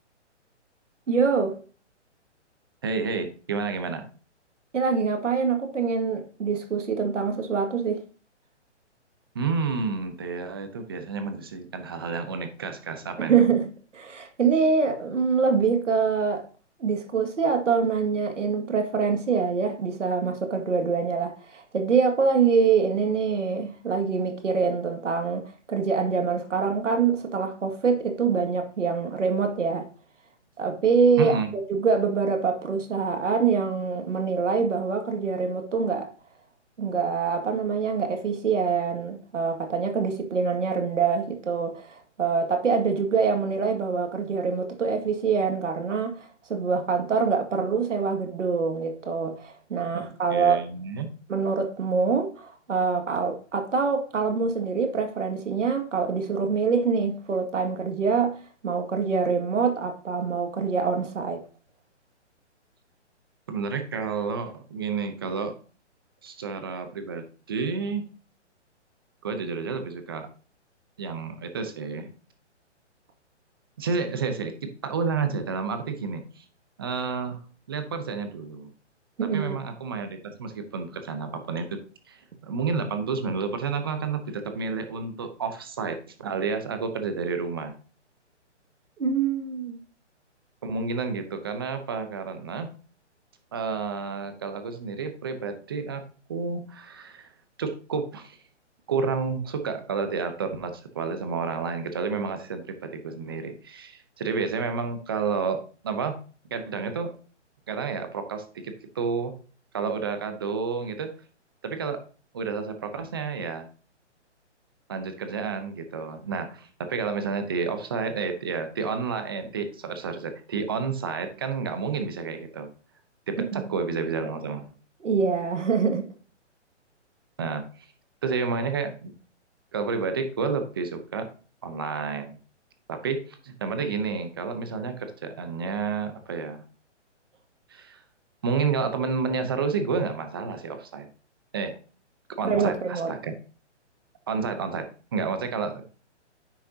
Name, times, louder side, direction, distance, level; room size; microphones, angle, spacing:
voice 1, 1.1-1.6 4.7-8.0 13.2-16.4 16.8-29.9 30.6-36.1 36.8-50.6 51.3-58.4 58.6-61.4 79.2-79.6 89.0-89.8 123.4-123.6 125.0-126.1 142.4-143.1, right 5 dB, 85° right, 2.1 m, -25 dB
voice 2, 2.8-4.0 9.3-13.4 31.2-31.5 49.9-50.0 50.3-51.1 63.5-65.5 66.2-68.0 69.2-70.3 71.0-72.1 73.8-76.4 76.8-77.4 77.7-78.7 79.3-87.7 90.6-92.7 93.5-96.0 96.3-97.3 97.6-98.4 98.9-106.2 106.5-107.1 107.7-109.3 109.7-111.1 111.6-112.0 112.3-113.7 114.9-122.7 123.3-124.7 127.4-127.9 128.2-129.1 129.7-131.3 131.6-132.4 132.9-136.6 137.7-138.0 138.4-141.1 141.5-141.8 142.4-143.3 144.3-144.9 145.1-146.0, right 5 dB, 20° right, 0.7 m, -30 dB
9.8 x 6.2 x 2.7 m
hypercardioid pair, 165°, 36 cm